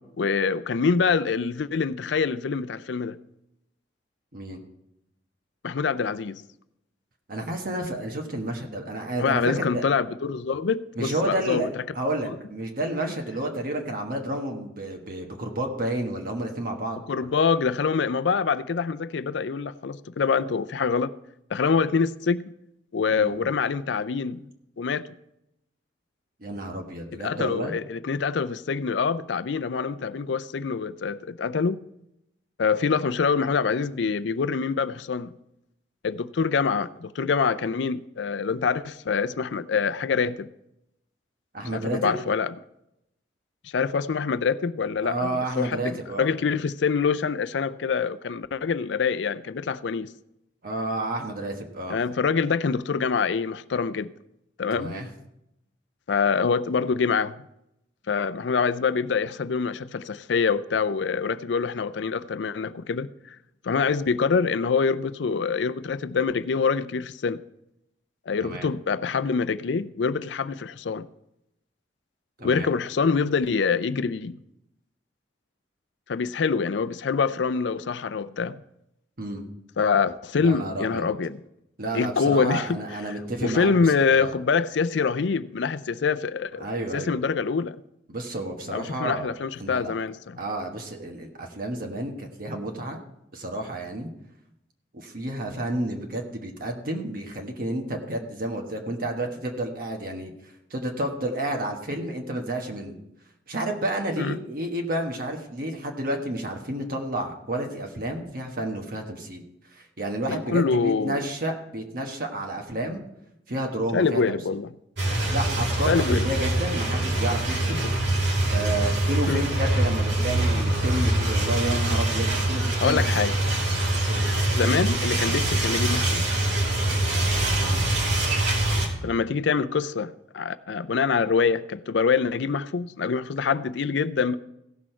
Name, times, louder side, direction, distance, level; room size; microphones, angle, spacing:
voice 1, 0.0-3.2 5.6-6.4 9.2-11.7 17.1-21.1 21.5-22.4 22.9-24.4 24.8-25.1 27.2-31.8 32.6-35.3 36.0-40.5 41.7-42.5 43.6-50.1 51.9-54.1 54.6-54.9 56.1-57.4 58.1-63.4 63.6-67.4 68.3-71.1 72.4-74.4 76.1-78.6 79.8-81.4 81.9-82.8 83.1-86.7 86.9-87.8 88.7-90.4 104.2-104.4 110.3-111.2 113.9-114.7 115.9-116.3 117.7-118.0 119.3-119.5 122.8-123.4 124.5-126.3 129.0-134.3, left 5 dB, 75° left, 0.5 m, -25 dB
voice 2, 7.3-9.9 11.0-11.7 11.9-17.3 23.1-23.3 26.4-27.7 41.5-42.2 45.0-46.3 50.6-52.0 54.7-55.1 68.4-68.7 72.4-72.7 79.2-79.5 80.4-81.1 81.8-84.4 86.6-87.2 88.1-89.3 89.6-89.9 90.4-93.0 93.3-94.1 94.9-103.0 103.5-109.4 109.7-113.0 113.5-114.2 115.3-117.8 118.5-123.0 124.1-124.3 127.6-127.8, right 1 dB, 50° right, 1.3 m, -30 dB
sound 1, 115.0-128.9, right 1 dB, 75° right, 2.4 m, -24 dB
16.0 x 6.3 x 4.4 m
head